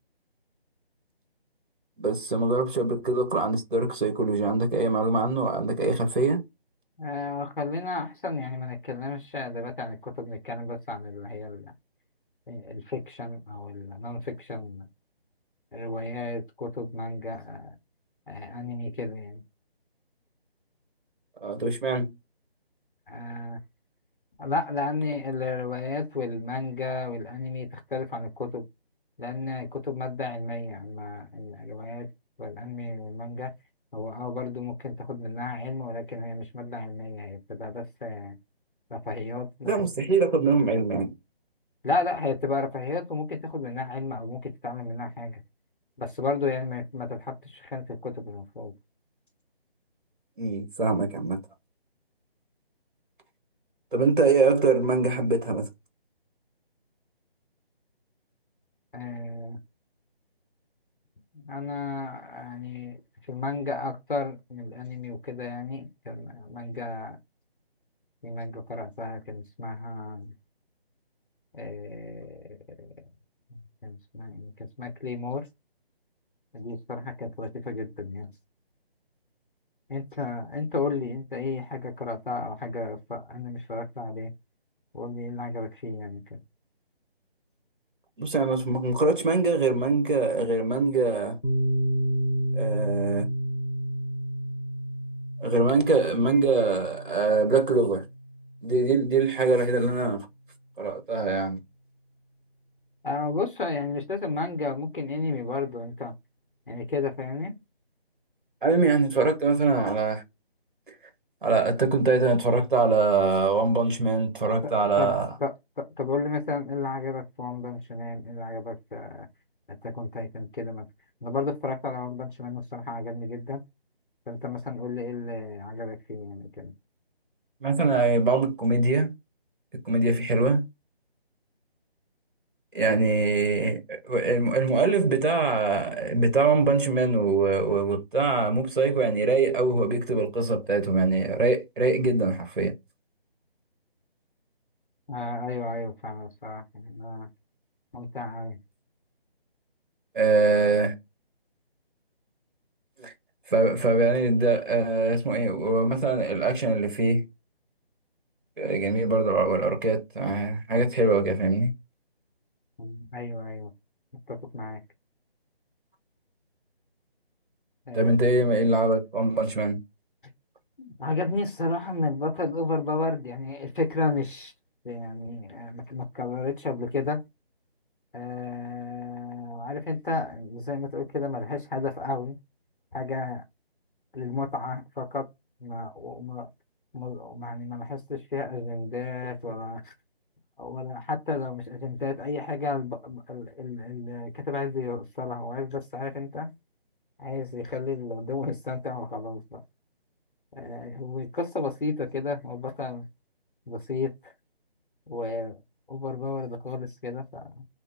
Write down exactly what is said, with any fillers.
بس ما جربتش قبل كده تقرأ عن ستارك سيكولوجي؟ عندك أي معلومة عنه؟ عندك أي خلفية؟ آه خلينا أحسن يعني ما نتكلمش دلوقتي عن الكتب، نتكلم بس عن اللي هي ال- الفيكشن أو النون فيكشن، روايات، كتب، مانجا، آه آه أنمي كده يعني. آه، طب اشمعنى؟ آه لا، لأن الروايات والمانجا والأنمي تختلف عن الكتب، لأن الكتب مادة علمية، أما الروايات والأنمي والمانجا هو اه برضه ممكن تاخد منها علم، ولكن هي مش مادة علمية، هي بتبقى بس آه، رفاهيات لا ممكن. مستحيل آخد منهم علم يعني. لا لا، هي بتبقى رفاهيات وممكن تاخد منها علم أو ممكن تتعلم منها حاجة، بس برضه يعني ما ما تتحطش في خانة الكتب المفروض. مم، فاهمك عامة. طب أنت إيه أكتر مانجا حبيتها مثلا؟ آه أنا يعني في المانجا أكتر من الأنمي وكده، يعني كان مانجا، في مانجا قرأتها كان اسمها آه كان اسمها إيه؟ كان اسمها كليمور. دي الصراحة كانت لطيفة جدا يعني. انت انت قول لي انت ايه حاجة قرأتها او حاجة ف... انا مش اتفرجت عليه، وقول لي ايه اللي عجبك فيه يعني كده. بص أنا مش- ما قرأتش مانجا غير مانجا غير مانجا آه غير مانجا مانجا آه بلاك كلوفر. دي دي دي الحاجة الوحيدة اللي أنا قرأتها يعني. اه بص، يعني مش لازم مانجا، ممكن انمي برضو انت، يعني كده فاهمني. أنمي يعني اتفرجت مثلا على على أتاك أون تايتن، اتفرجت على وان بانش مان، اتفرجت على طب طب طب طب قول لي مثلا ايه اللي عجبك في وان بانش مان، ايه اللي عجبك في اتاك اون تايتن كده مثلا. انا برضو اتفرجت على وان بانش مان والصراحة عجبني جدا، فانت مثلا قول لي ايه اللي عجبك فيه يعني كده. مثلا بعض الكوميديا. الكوميديا فيه حلوة يعني. الم- المؤلف بتاع بتاع وان بانش مان وبتاع موب سايكو يعني رايق أوي، هو بيكتب القصة بتاعتهم يعني رايق رايق جدا حرفيا. آه ايوه ايوه فاهم الصراحة يعني، آه ممتع أوي. آه ف ف يعني ده آه اسمه ايه، ومثلا الأكشن اللي فيه جميل برضه، والأركات آه حاجات حلوة كده فاهمني. ايوه ايوه متفق معاك. طب انت آه، ايه ايه اللي عجبك وان بانش مان؟ عجبني الصراحة إن البطل أوفر باورد، يعني الفكرة مش يعني آه، ما ما اتكررتش قبل كده. آه عارف أنت، زي ما تقول كده ملهاش هدف أوي، حاجة للمتعة فقط. ما وما ما يعني ما لاحظتش فيها أجندات، ولا ولا حتى لو مش أجندات أي حاجة. الب- ال- ال- الكاتب عايز يوصلها، هو عايز بس عارف أنت، عايز يخلي اللي قدامه يستمتع وخلاص بقى. آه، والقصة بسيطة كده، والبطل بسيط وأوفر باورد خالص كده،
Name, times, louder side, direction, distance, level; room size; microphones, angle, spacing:
voice 1, 2.0-6.4 21.4-22.1 39.6-41.1 50.4-51.4 53.9-55.7 88.2-91.4 92.6-93.2 95.4-98.0 98.6-100.3 100.8-101.6 108.6-110.2 111.4-115.3 127.6-129.1 129.9-130.6 132.7-142.7 150.1-150.9 153.0-153.1 153.5-157.2 158.6-161.7 167.9-169.8, right 3 dB, 55° right, 1.1 m, -23 dB
voice 2, 7.0-11.7 12.5-14.9 15.7-17.7 18.3-19.4 23.1-23.6 24.4-28.7 29.2-32.1 32.4-33.5 33.9-38.4 38.9-39.8 41.8-45.4 46.0-48.7 58.9-59.6 61.3-63.0 63.3-67.2 68.2-70.3 71.5-72.9 73.5-75.5 76.5-78.3 79.9-84.3 84.9-86.4 103.0-106.1 106.7-107.6 114.6-119.3 119.8-120.9 121.2-123.6 124.3-126.7 132.8-133.0 145.1-147.3 147.9-148.6 162.8-163.7 164.3-164.8 167.9-168.2 170.2-170.3 170.8-174.5 174.8-177.2 178.1-182.4 182.9-183.4 184.1-185.3 185.6-186.5 186.9-189.9 190.6-196.5 197.2-199.6 200.5-203.0 203.7-204.3 205.1-205.6 205.9-207.7, left 3 dB, 55° left, 0.8 m, -33 dB
Piano, 91.4-98.9, equal, 40° left, 0.4 m, -30 dB
2.9 x 2.1 x 3.9 m
figure-of-eight pair, 175°, 31 cm